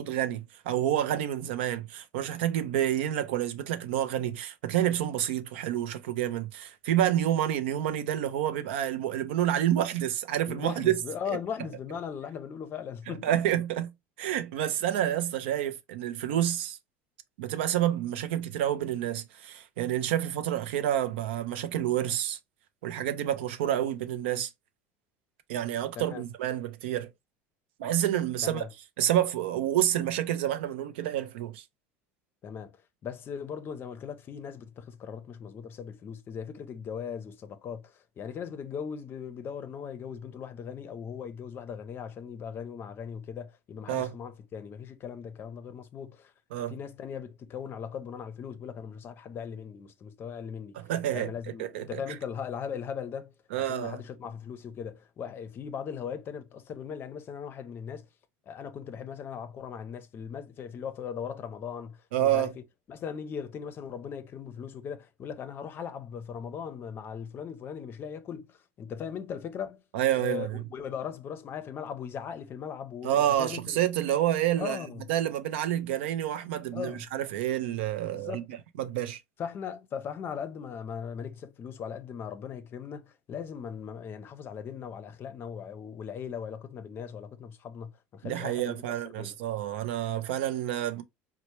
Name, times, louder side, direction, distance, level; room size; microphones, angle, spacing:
voice 1, 0.0-11.0 11.3-11.4 13.1-13.9 14.2-16.8 17.4-22.4 22.8-24.5 25.5-27.1 27.8-28.7 29.0-31.6 43.9-44.1 46.5-46.7 50.7-51.3 51.6-52.0 53.5-54.0 62.1-62.5 69.9-70.6 73.0-74.8 75.1-78.4 78.8-79.2 88.2-91.0, right 11 dB, 85° right, 0.5 m, -28 dB
voice 2, 10.5-13.8 25.9-26.2 28.4-28.7 32.4-46.3 46.7-50.8 51.1-58.1 58.5-62.5 62.9-69.8 70.1-73.8 74.6-75.1 76.7-77.1 78.1-78.5 79.4-88.8 89.1-89.4, left 7 dB, 40° left, 0.5 m, -39 dB
4.2 x 2.1 x 3.0 m
supercardioid pair, 110°, 6 cm